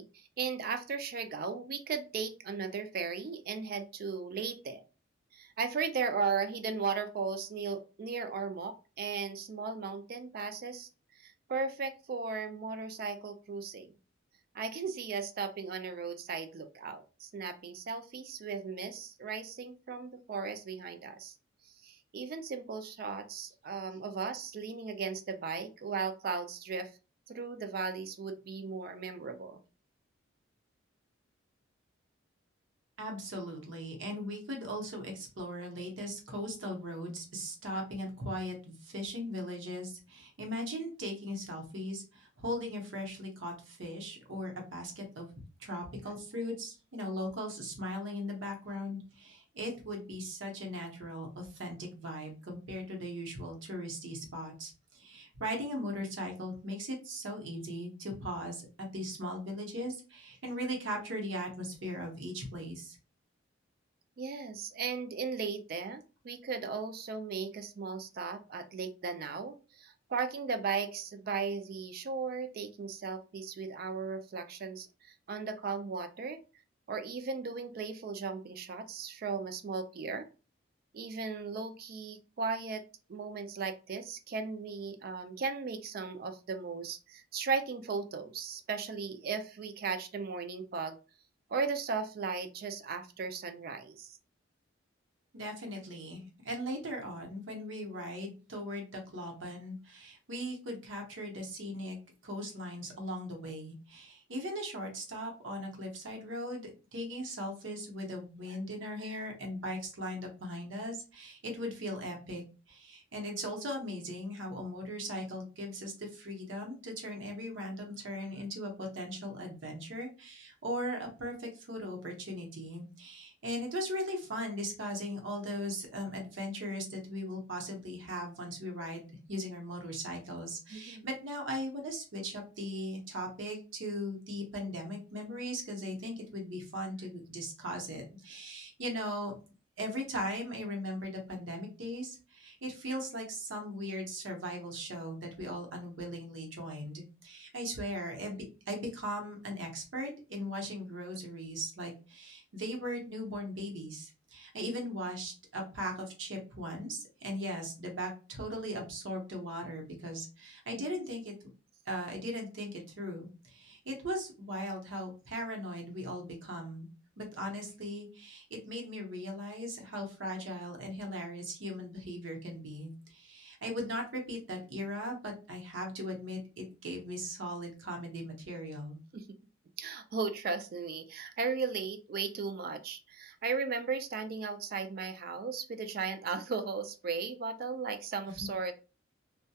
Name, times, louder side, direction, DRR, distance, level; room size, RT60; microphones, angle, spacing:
voice 1, 0.0-4.8 5.3-13.9 14.5-21.3 21.8-26.9 27.3-29.6 64.2-76.4 76.9-80.3 80.9-82.8 83.1-91.0 91.5-94.2 130.7-131.1 179.1-179.2 179.8-188.7, right 5 dB, 50° right, 9 dB, 0.3 m, -36 dB
voice 2, 33.0-45.3 45.6-63.0 95.3-102.0 102.2-139.3 139.8-148.4 148.7-161.3 161.9-166.9 167.2-179.0 188.3-188.5, equal, 75° right, 2 dB, 0.8 m, -39 dB
2.7 x 2.2 x 2.2 m, 0.32 s
head